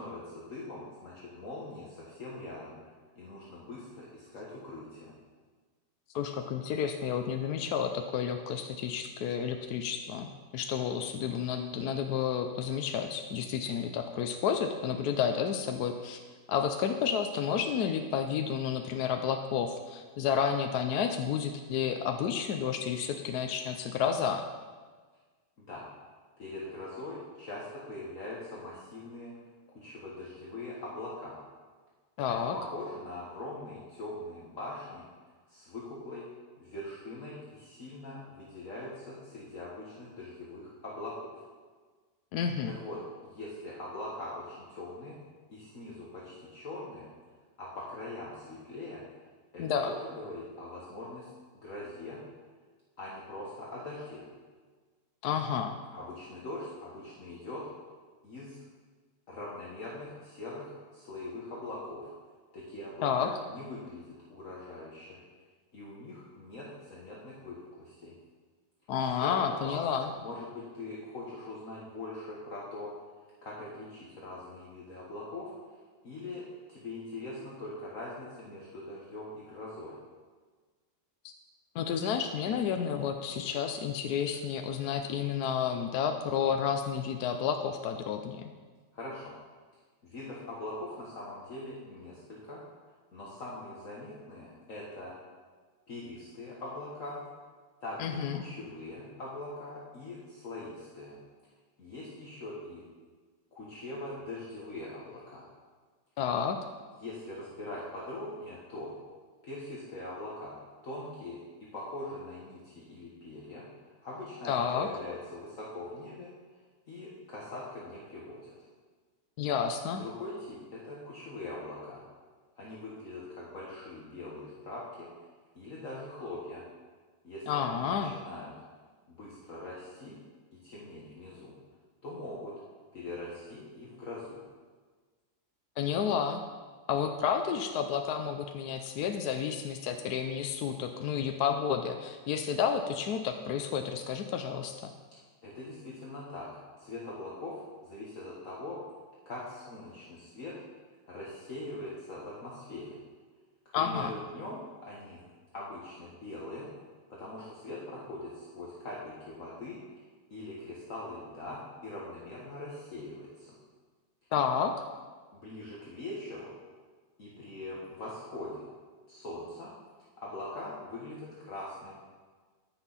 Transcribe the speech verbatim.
становится дымом, значит молнии совсем рядом, и нужно быстро искать укрытие. Слушай, как интересно, я вот не замечала такое легкое статическое электричество, и что волосы дыбом, надо, надо бы позамечать, действительно ли так происходит, понаблюдать, да, за собой. А вот скажи, пожалуйста, можно ли по виду, ну, например, облаков, заранее понять, будет ли обычный дождь или все-таки начнется гроза? Да, перед грозой часто появляются массивные кучево-дождевые облака. Это Так, похоже на огромные темные башни с выпуклой вершиной и сильно выделяются среди обычных дождевых облаков. Так угу. вот, если облака очень темные и снизу почти черные, а по краям светлее, это тоже Да. говорит о возможность грозе, а не просто о дожде. Ага. Обычный дождь обычно идет из равномерных серых слоевых облаков. Такие облака Так. не выглядят угрожающе, и у них нет заметных выпуклостей. Скажи, А, пожалуйста, поняла. может быть, ты хочешь узнать больше про то, как отличить разные виды облаков, или тебе интересна только разница между дождем и грозой? Ну, ты знаешь, мне, наверное, вот сейчас интереснее узнать именно, да, про разные виды облаков подробнее. Хорошо. Видов облаков на самом деле несколько, но самые заметные — это перистые облака, также Угу. кучевые облака и слоистые. Есть еще и кучево-дождевые облака. Так. Если разбирать подробнее, то персистые облака тонкие и похожи на нити или перья. Обычно они Так. появляются высоко в небе и к осадкам не приводят. Ясно. Другой тип — это кучевые облака. Они выглядят как большие белые шапки или даже хлопья, если они А, начинают быстро расти и темнеть внизу, то могут перерасти и в грозу. поняла. А вот правда ли, что облака могут менять цвет в зависимости от времени суток, ну или погоды? Если да, вот почему так происходит, расскажи, пожалуйста. Это действительно так. Цвет облаков зависит от того, как солнечный свет рассеивается в атмосфере. К Ага. примеру, днем они обычно белые, потому что свет проходит сквозь капельки воды или кристаллы льда и равномерно рассеивается. Так. Ближе к вечеру и при восходе солнца облака выглядят красными.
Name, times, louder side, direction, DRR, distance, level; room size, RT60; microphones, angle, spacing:
voice 1, 0.0-2.8 3.1-5.1 25.6-25.8 26.4-29.3 29.7-31.4 32.3-35.0 35.5-36.2 36.6-41.4 42.6-45.2 45.5-47.1 47.6-49.0 49.5-52.2 53.0-54.2 55.9-57.7 58.2-58.6 59.3-62.1 62.5-65.2 65.7-68.1 69.2-69.8 70.2-72.9 73.4-75.5 76.0-76.4 76.7-80.0 88.9-89.3 90.0-92.6 93.1-95.1 95.9-97.2 97.8-101.2 101.8-102.8 103.5-105.5 107.0-108.9 109.4-110.6 110.8-111.4 111.7-113.7 114.0-116.3 116.9-118.5 120.0-122.0 122.5-125.1 125.5-126.6 127.2-128.5 129.1-130.2 130.6-131.5 132.0-132.5 132.9-134.4 145.1-146.5 146.8-148.8 149.2-150.5 151.1-153.0 153.7-155.2 155.5-156.7 157.1-159.8 160.3-163.5 165.3-166.5 167.2-168.6 169.1-169.7 170.2-171.9, left 2 dB, 50° left, -5 dB, 1.7 m, -42 dB
voice 2, 6.1-16.2 16.5-24.4 32.2-32.6 42.3-42.7 49.6-49.9 55.2-55.8 63.0-63.3 68.9-70.1 81.2-81.3 81.7-88.5 98.0-98.4 106.2-106.6 114.5-114.9 119.4-120.0 127.5-128.1 135.8-136.4 136.9-144.9 153.7-154.1 164.3-164.7, left 8 dB, 70° left, 6 dB, 1.1 m, -31 dB
14.5 x 6.2 x 4.0 m, 1.4 s
omnidirectional pair, 1.8 m